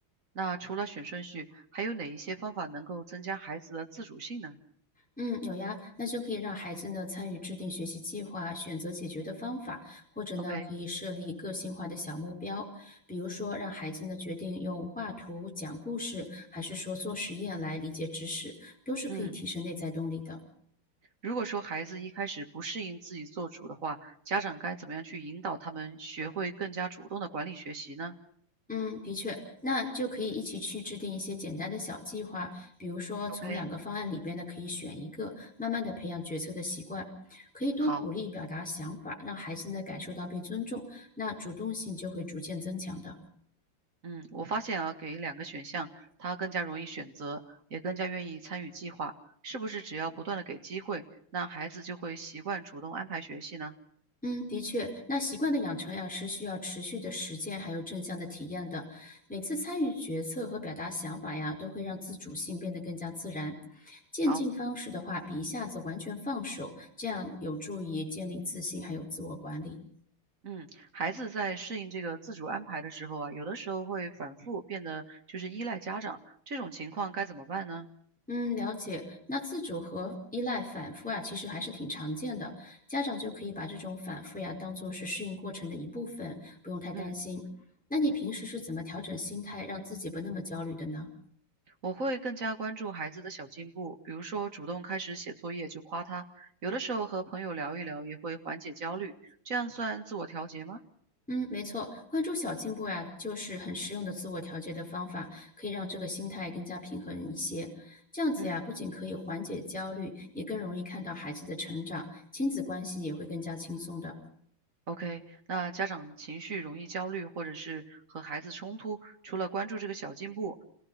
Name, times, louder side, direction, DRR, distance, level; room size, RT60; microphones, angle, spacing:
voice 1, 0.3-4.6 10.5-10.7 19.1-19.3 21.2-28.1 33.4-33.6 37.8-38.0 44.0-49.1 49.4-51.0 51.3-53.7 64.3-64.4 70.4-76.2 76.5-77.9 86.9-87.1 91.8-99.1 99.5-100.8 108.4-108.6 114.9-120.6, right 4 dB, 45° right, 6 dB, 2.1 m, -36 dB
voice 2, 5.2-20.4 28.7-43.2 54.2-69.8 78.3-87.4 87.9-91.1 101.3-114.1, left 2 dB, 5° left, -1 dB, 4.7 m, -36 dB
29.0 x 17.5 x 5.7 m, 0.62 s
omnidirectional pair, 2.1 m